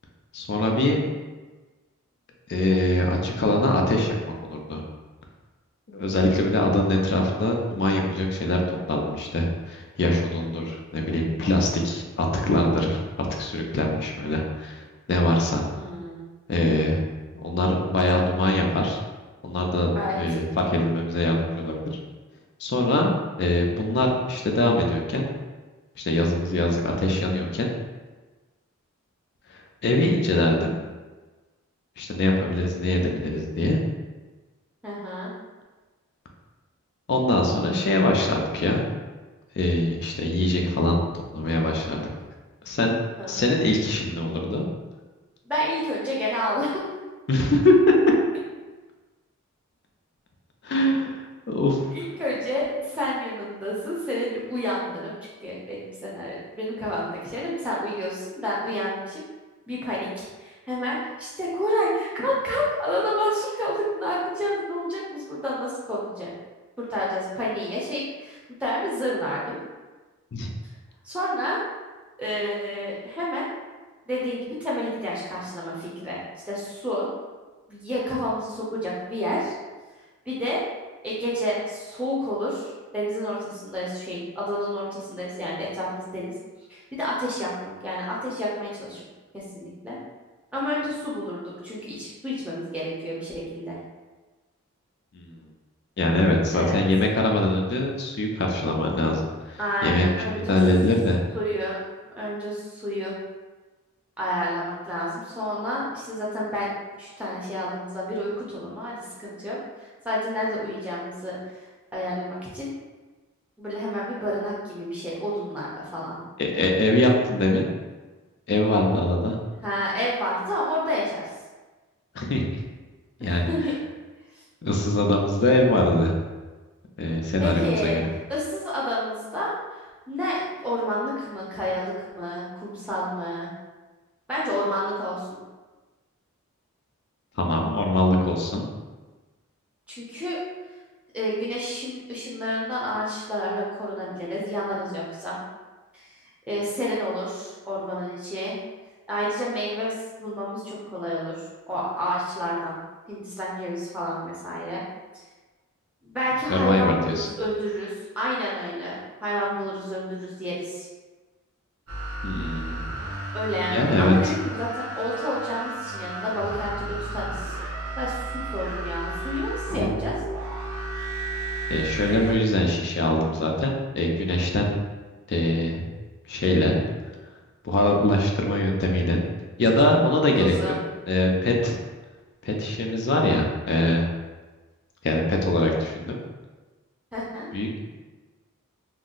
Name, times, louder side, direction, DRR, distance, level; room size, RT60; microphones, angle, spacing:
voice 1, 0.3-1.0 2.5-4.8 5.9-14.8 15.1-15.6 16.5-17.0 17.4-19.0 19.4-21.8 22.6-25.3 26.0-27.7 29.8-30.7 32.0-33.8 37.1-38.8 39.6-42.1 42.7-43.0 43.3-44.6 47.3-48.1 50.6-51.8 70.3-70.5 95.1-95.4 96.0-100.1 100.4-101.2 116.4-117.7 118.5-119.4 122.2-122.5 123.2-123.5 124.6-126.1 127.0-128.1 137.4-138.7 156.5-157.3 162.2-162.8 163.7-164.3 169.7-169.9 171.7-174.7 175.3-175.8 176.3-176.8 177.6-179.2 179.6-180.8 181.1-181.8 182.4-184.0 185.0-186.2 187.5-187.7, left 1 dB, 50° left, 1 dB, 0.4 m, -23 dB
voice 2, 15.7-16.3 18.0-18.3 19.9-20.2 34.8-35.3 43.2-43.8 45.4-46.7 51.9-55.1 55.4-59.2 59.7-66.3 66.8-69.6 71.0-71.6 72.2-73.5 74.1-76.2 76.5-77.1 77.7-79.5 80.3-80.6 81.0-86.3 86.7-89.1 89.3-90.0 90.5-93.8 96.5-96.8 99.6-100.6 101.3-101.8 102.2-103.2 104.2-106.7 107.0-111.4 111.9-112.7 113.6-116.2 119.6-121.3 123.2-123.7 124.3-124.4 127.4-128.0 128.3-133.5 134.3-135.4 140.0-140.4 141.1-145.4 145.9-146.1 146.5-148.6 149.1-149.9 150.2-152.8 153.1-154.8 156.0-160.9 163.3-167.6 168.0-168.2 168.5-170.1 180.4-180.8 187.1-187.5, equal, 5° right, -7 dB, 0.6 m, -29 dB
sound 1, 161.9-172.4, right 2 dB, 70° right, 0.6 m, -33 dB
2.5 x 2.0 x 3.7 m, 1.2 s
head